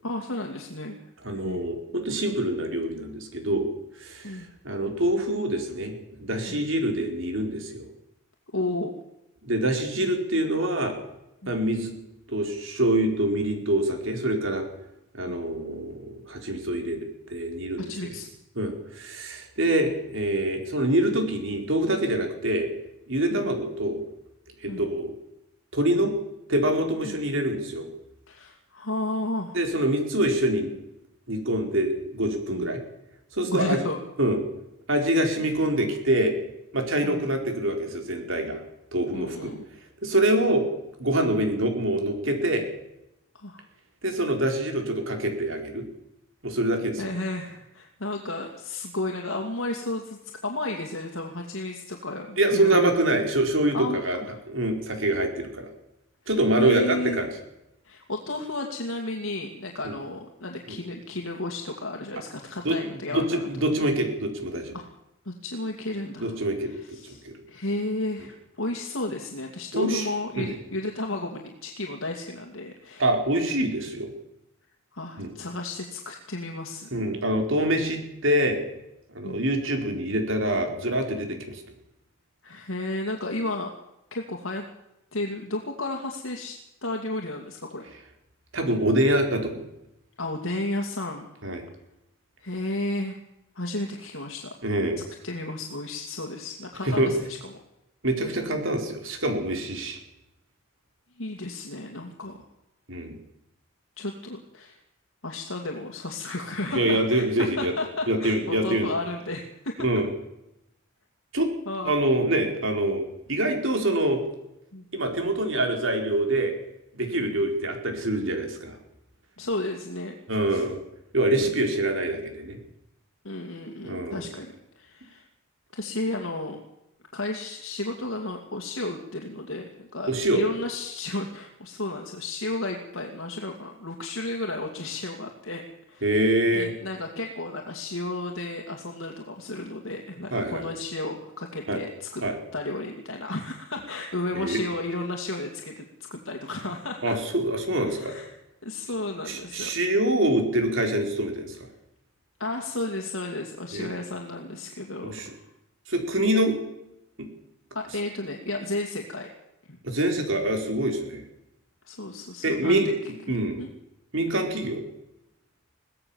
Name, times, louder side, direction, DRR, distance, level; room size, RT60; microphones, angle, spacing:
voice 1, 0.0-1.0 1.4-1.6 4.2-4.5 6.4-6.6 8.5-8.9 11.4-11.6 15.3-15.4 17.8-18.3 23.3-23.4 24.7-24.8 27.0-27.2 28.3-29.6 32.5-32.7 33.5-34.0 37.0-37.2 39.1-39.6 43.3-43.6 47.0-53.2 53.7-54.0 56.6-57.2 57.8-63.5 64.7-64.9 65.2-66.4 66.6-73.1 74.9-77.0 79.2-79.4 82.4-83.7 84.1-84.6 85.1-86.6 86.8-87.9 90.2-91.3 92.4-93.2 93.6-94.5 95.2-97.6 101.2-102.4 104.0-104.8 105.2-109.7 111.7-111.9 114.7-114.8 117.2-117.4 119.4-120.1 120.5-120.6 123.2-125.3 125.7-126.6 127.1-135.6 135.9-136.1 136.5-142.2 142.5-145.9 146.1-147.1 147.8-148.4 148.6-149.7 152.4-155.5 157.7-159.3 159.7-159.8 161.9-162.9 163.6-163.7, left 2 dB, 70° left, 2 dB, 2.5 m, -33 dB
voice 2, 1.2-3.7 4.0-5.9 6.2-7.9 9.4-10.9 11.5-11.9 12.3-14.6 15.1-17.0 17.3-17.9 18.6-22.7 23.1-24.0 24.6-25.1 25.7-26.1 26.5-27.9 29.5-30.7 31.3-32.8 33.3-33.8 34.2-34.4 34.9-36.3 36.7-38.6 38.9-39.5 40.0-40.6 41.0-42.6 44.0-45.8 46.4-47.1 52.4-54.2 54.5-55.7 56.3-57.3 59.8-59.9 60.7-60.8 62.6-62.8 63.1-64.8 66.2-67.4 69.7-70.1 70.4-70.5 73.0-74.1 75.2-75.3 76.9-78.6 79.1-81.6 88.5-89.6 91.4-91.6 94.6-95.0 96.8-97.1 98.0-100.0 102.9-103.2 106.7-107.7 108.1-108.9 109.8-110.1 111.3-111.5 111.8-114.2 114.9-116.5 116.9-118.7 120.3-120.8 121.1-122.6 123.8-124.2 130.1-130.4 136.0-136.7 140.3-140.7 141.7-141.8 142.2-142.4 144.3-144.6 147.0-148.1 149.3-151.7 153.7-153.9 155.0-155.3 155.9-156.6 157.2-157.3 159.8-161.2 162.4-162.9 163.3-163.6 164.1-164.8, right 1 dB, 65° right, 4 dB, 4.5 m, -25 dB
22.5 x 17.0 x 7.3 m, 0.86 s
head